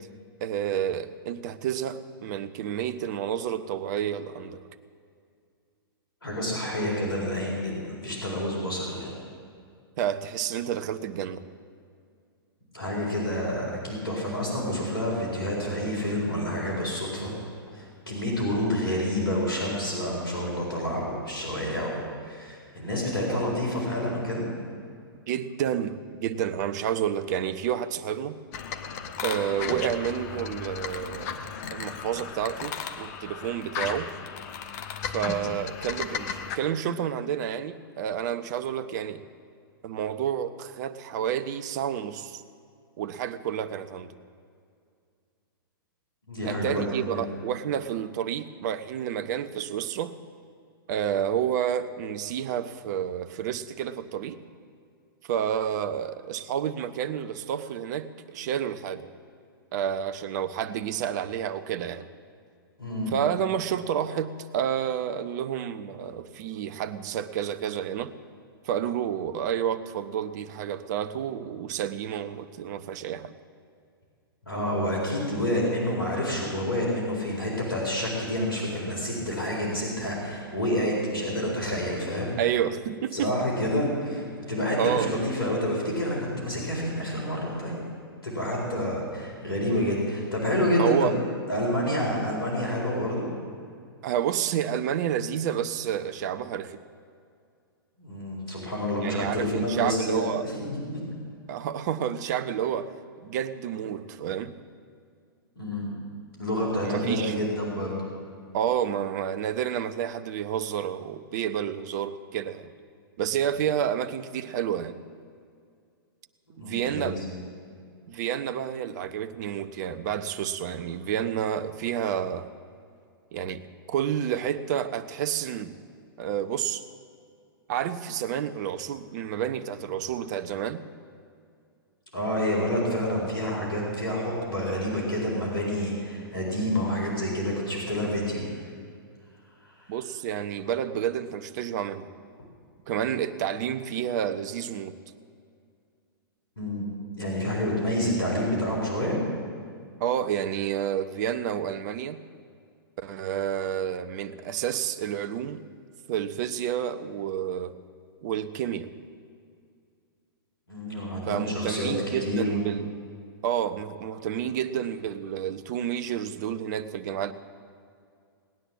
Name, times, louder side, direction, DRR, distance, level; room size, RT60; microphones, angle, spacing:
voice 1, 0.4-4.6 10.0-11.4 25.3-28.4 29.2-34.1 35.0-39.2 39.8-42.4 43.0-44.1 46.4-50.2 50.9-54.4 55.2-59.1 59.7-62.1 63.1-68.1 68.6-73.3 82.4-83.3 84.8-85.1 90.8-91.2 94.0-96.8 99.0-100.5 101.5-102.9 103.2-104.5 106.8-107.4 108.5-112.7 113.2-115.0 116.6-117.2 118.1-122.5 123.3-123.6 123.9-125.8 126.2-126.8 127.7-130.9 139.9-142.1 142.9-145.0 150.0-152.2 153.0-155.6 156.1-157.7 158.2-158.9 161.3-162.9 163.4-167.3, right 9 dB, 50° right, 12 dB, 0.8 m, -30 dB
voice 2, 6.2-9.1 12.7-17.3 17.7-22.0 22.2-24.5 46.3-46.8 47.1-47.2 62.8-63.2 74.5-82.3 83.1-87.7 88.2-91.2 91.5-93.3 98.0-101.0 105.6-105.9 106.4-107.9 116.5-117.1 132.1-138.4 139.8-139.9 146.6-146.9 147.2-149.2 160.7-162.6, left 1 dB, 80° left, -3 dB, 4.2 m, -28 dB
sound 1, 28.5-36.6, left 7 dB, 45° left, 1.1 m, -35 dB
18.5 x 10.0 x 7.3 m, 2.3 s
figure-of-eight pair, 115°, 12 cm